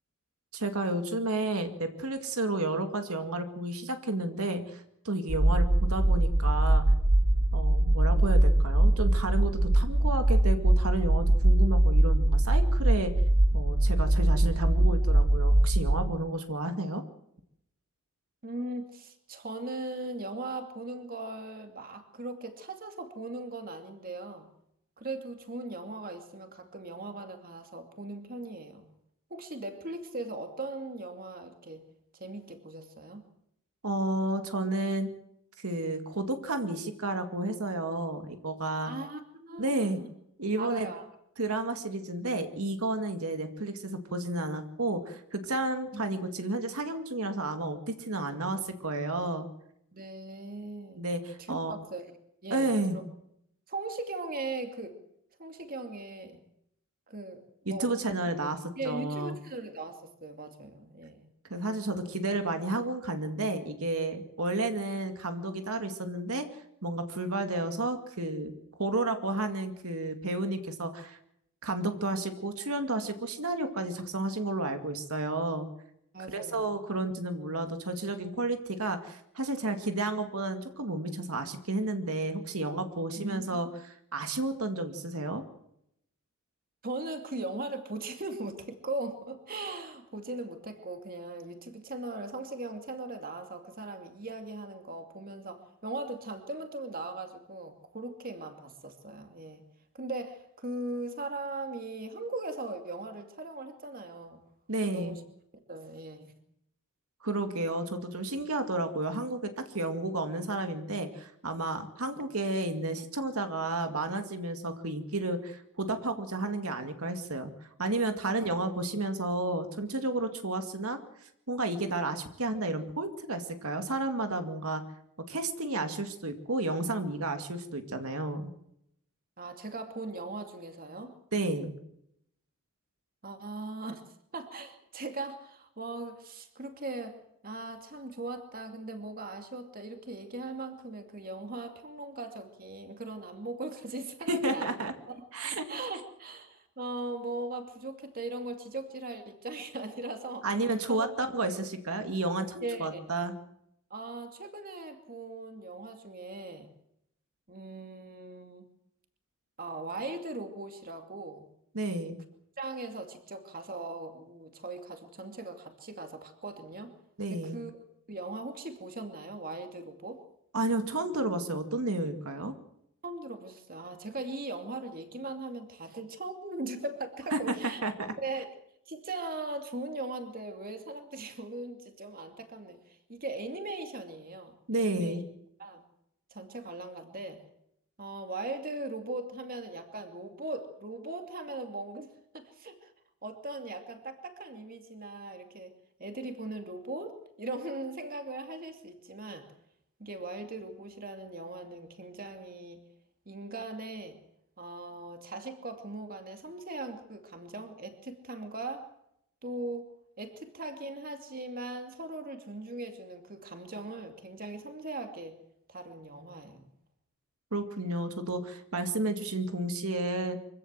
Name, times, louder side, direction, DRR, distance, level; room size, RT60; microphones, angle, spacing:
voice 1, 0.5-6.8 7.5-13.1 13.5-17.0 33.8-35.1 35.6-38.9 39.6-40.0 40.4-40.9 41.4-49.5 51.0-51.7 52.5-53.0 57.7-59.4 61.5-66.5 66.8-68.5 68.8-71.2 71.6-75.7 76.3-83.7 84.1-85.4 104.7-105.2 107.2-117.5 117.8-121.0 121.5-124.8 125.3-128.5 131.3-131.8 144.3-144.9 145.3-145.6 150.4-153.3 161.7-162.2 167.2-167.6 170.5-172.5 177.3-177.4 177.8-178.1 184.7-185.2 217.5-220.4, right 2 dB, 90° right, 7 dB, 2.2 m, -31 dB
Low Hum, 5.3-16.0, right 1 dB, 60° right, 1.5 m, -22 dB
voice 2, 18.4-24.5 25.0-28.9 29.3-31.8 32.1-33.2 38.9-40.1 40.6-41.1 45.9-46.0 46.4-46.5 49.9-51.0 51.4-52.1 52.4-53.0 53.7-55.0 55.4-56.4 57.1-58.0 58.8-61.3 76.1-76.7 83.2-83.6 86.8-99.6 99.9-104.4 104.8-105.2 105.5-106.3 129.4-131.1 133.2-134.0 134.3-144.8 145.1-150.5 150.9-151.1 152.6-153.1 153.9-156.7 157.5-158.6 159.6-161.5 162.6-167.0 167.3-167.7 168.1-170.2 173.0-177.8 178.2-178.5 178.9-185.2 185.6-185.8 186.3-187.4 188.0-192.9 193.2-199.5 200.0-202.8 203.3-204.2 204.6-208.9 209.4-209.9 210.2-215.4 215.7-216.7, right 2 dB, 40° right, 7 dB, 2.5 m, -39 dB
25.0 x 16.0 x 7.5 m, 0.74 s
head